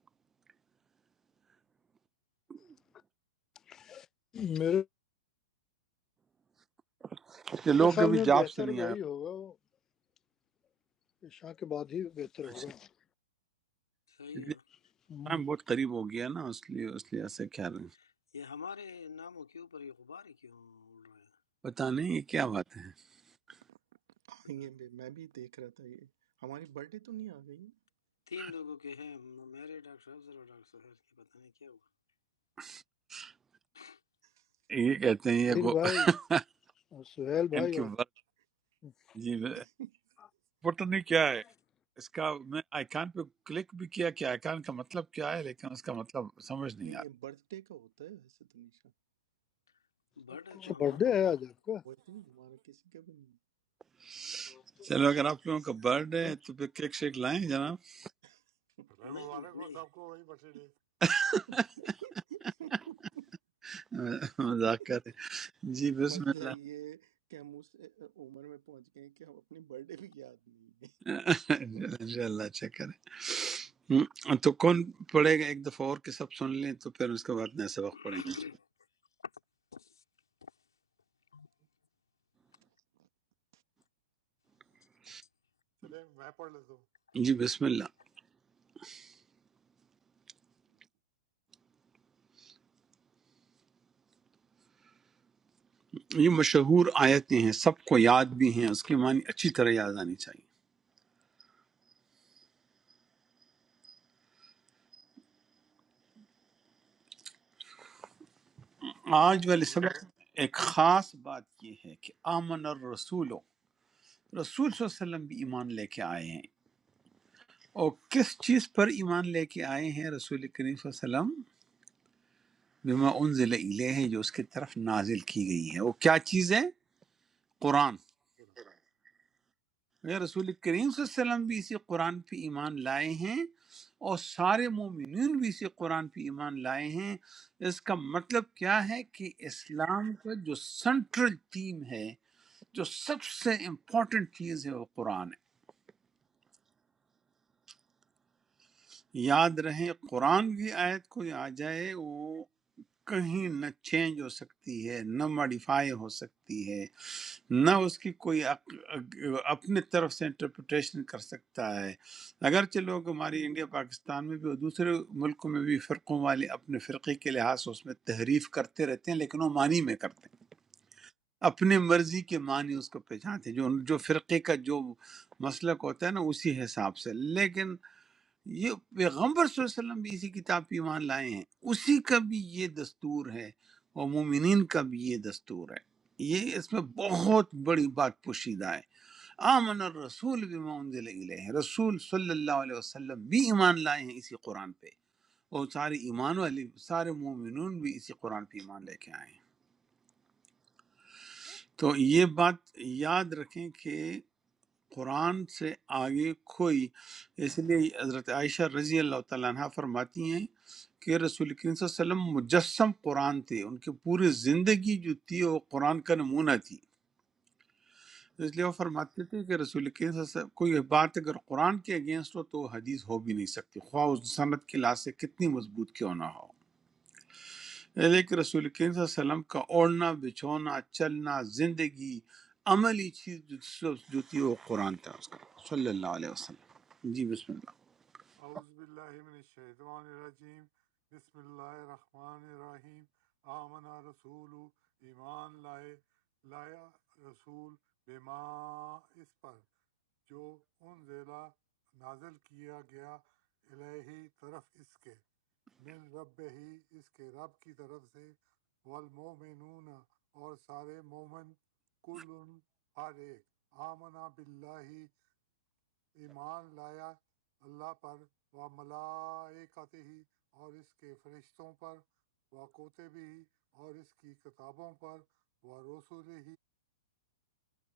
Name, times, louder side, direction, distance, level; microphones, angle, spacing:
voice 1, 3.7-4.1 4.3-4.9 7.8-9.5 11.3-12.9 15.1-15.4 35.5-36.1 36.9-37.9 38.8-38.9 50.6-51.8 54.5-54.6 56.2-56.3, left 9 dB, 20° left, 0.5 m, -33 dB
voice 2, 7.3-9.0 12.6-12.7 14.3-14.4 15.3-17.9 21.6-22.9 32.6-32.8 33.1-33.3 34.7-36.4 37.5-38.0 39.1-39.6 40.6-41.4 42.0-47.0 54.0-54.5 54.8-58.1 61.0-61.7 63.7-66.5 71.1-78.4 85.1-85.2 87.1-87.9 88.8-89.1 95.9-100.4 107.7-107.9 108.8-110.1 110.4-113.4 114.3-116.4 117.7-121.4 122.8-126.7 127.6-128.0 130.0-142.1 142.7-145.4 148.9-152.4 153.1-170.1 171.4-177.8 178.5-183.5 184.0-185.8 186.2-188.8 189.1-194.7 195.5-199.3 201.1-204.2 205.0-216.8 218.1-226.5 227.3-232.4 232.7-236.6 237.0-237.6, right 6 dB, 15° right, 0.6 m, -31 dB
voice 3, 14.1-14.6 17.9-21.4 24.6-24.7 28.3-31.8 33.7-34.0 50.2-51.3 59.0-59.8 77.9-78.7 79.2-79.3 79.7-80.0 80.4-80.5 81.3-81.5, left 6 dB, 85° left, 3.3 m, -46 dB
voice 4, 24.3-26.1 26.4-27.8 34.4-34.5 39.5-39.9 46.8-48.9 51.8-53.4 58.2-58.4 58.8-58.9 61.5-63.3 64.2-64.3 64.8-64.9 66.0-71.0 83.5-83.6 139.4-140.1, right 13 dB, 60° right, 1.4 m, -47 dB
voice 5, 59.0-60.7 85.8-86.8 90.7-90.8 109.7-109.9 128.4-128.6 238.4-240.7 241.1-243.1 243.4-244.7 245.0-246.0 246.4-247.8 248.1-249.6 250.3-251.5 251.9-253.4 253.6-255.2 255.8-258.4 258.8-260.0 260.3-261.6 262.0-262.6 263.0-263.4 263.7-265.1 266.1-267.2 267.6-270.3 270.5-272.0 272.5-273.5 273.7-275.3 275.6-276.6, right 30 dB, 45° right, 3.5 m, -49 dB
hypercardioid pair, 115°, 2 cm